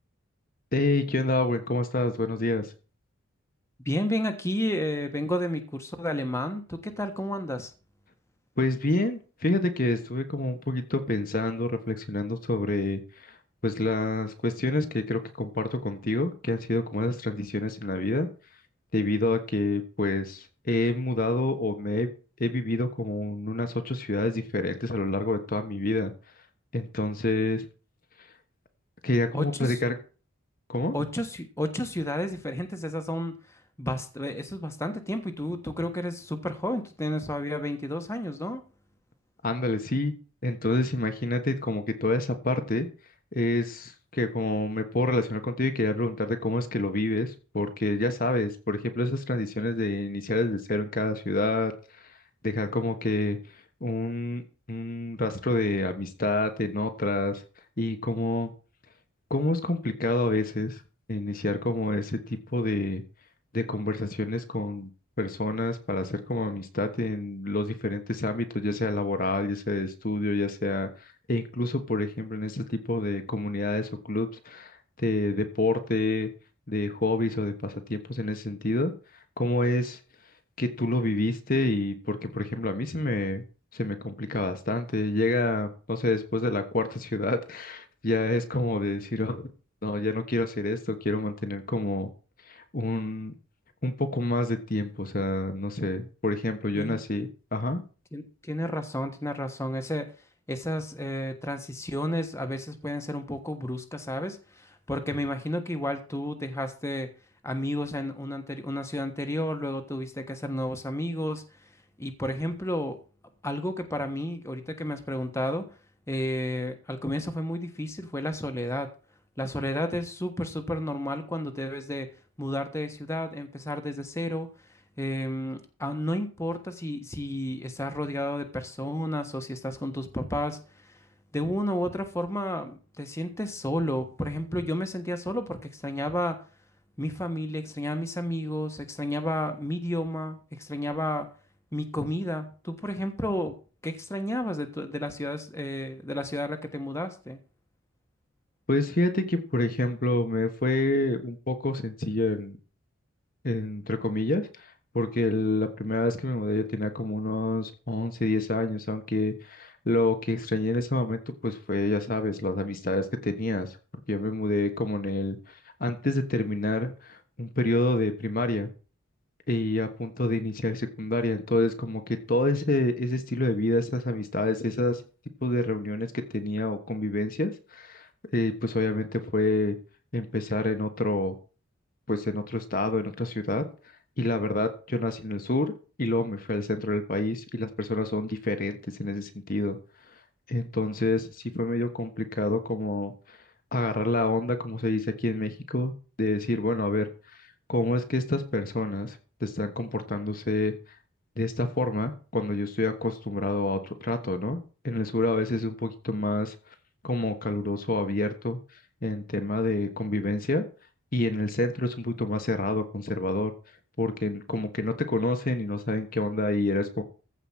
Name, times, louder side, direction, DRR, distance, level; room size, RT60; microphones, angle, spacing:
voice 1, 0.7-2.7 8.6-13.4 13.6-18.3 18.9-22.1 22.4-26.1 26.7-27.6 29.0-29.9 30.7-31.0 39.4-40.1 40.4-42.9 43.3-51.7 52.1-52.2 52.4-53.4 53.8-54.4 54.7-57.4 57.8-58.5 59.3-60.8 61.1-63.0 63.5-64.9 65.2-76.3 76.7-78.9 79.4-80.0 80.6-83.4 83.7-89.4 89.8-92.1 92.5-93.3 93.8-97.8 148.7-152.6 153.4-163.8 164.1-168.7 169.5-175.0 175.4-179.8 180.1-181.4 182.1-183.6 184.2-185.7 186.0-189.8 190.5-193.4 193.7-195.9 196.2-197.1 197.4-200.7 201.4-204.6 204.8-206.5 207.0-208.6 209.0-210.6 211.1-213.5 214.0-217.0, left 2 dB, 40° left, 7 dB, 1.2 m, -28 dB
voice 2, 3.8-7.7 29.3-29.8 30.9-38.6 96.7-97.0 98.1-100.1 100.5-107.1 107.4-111.4 112.0-113.0 113.4-115.7 116.1-118.9 119.4-122.1 122.4-124.5 125.0-131.0 131.3-136.4 137.0-141.3 141.7-143.5 143.8-147.4, left 1 dB, 15° left, 6 dB, 1.3 m, -31 dB
14.5 x 5.0 x 7.4 m, 0.36 s
head